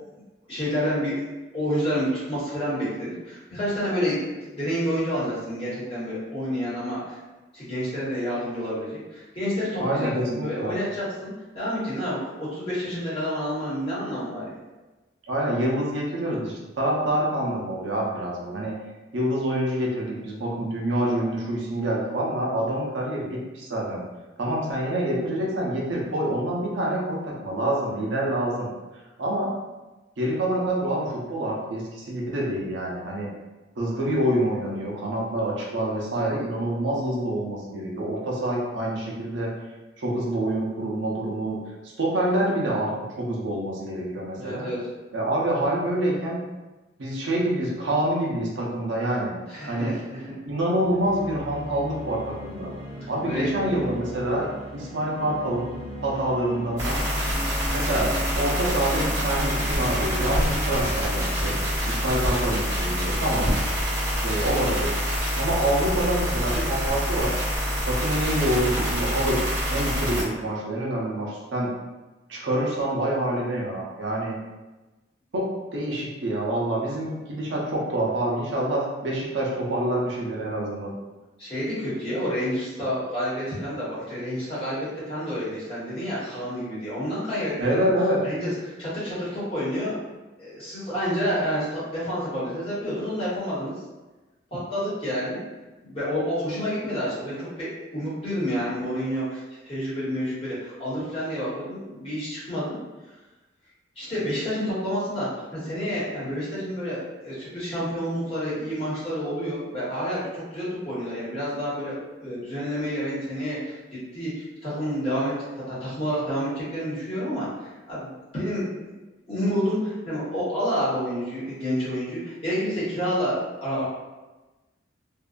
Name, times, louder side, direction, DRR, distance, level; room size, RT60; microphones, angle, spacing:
voice 1, 0.5-1.1 1.5-4.2 4.5-7.2 7.5-14.6 44.3-44.8 49.5-50.2 53.2-53.5 81.4-87.8 88.2-90.0 90.4-93.7 94.5-95.4 95.8-102.8 104.0-115.3 115.7-118.6 119.3-123.3 123.6-123.8, equal, 30° left, -10 dB, 1.1 m, -29 dB
voice 2, 9.8-10.7 15.3-18.7 19.1-24.0 24.4-28.7 29.2-29.5 30.2-33.3 33.8-39.5 40.0-41.6 41.8-44.7 45.1-46.4 47.0-49.3 49.7-49.9 50.5-52.7 53.1-54.5 54.7-55.7 56.0-57.0 57.7-61.6 61.8-63.5 64.2-65.0 65.3-67.4 67.8-71.7 72.3-74.4 75.3-80.9 87.6-88.2, right 1 dB, 80° right, -3 dB, 0.6 m, -26 dB
sound 1, 50.8-62.3, equal, 35° right, 0.8 m, -38 dB
sound 2, 56.8-70.2, equal, 20° right, 1.2 m, -26 dB
2.6 x 2.2 x 2.4 m, 1.1 s
head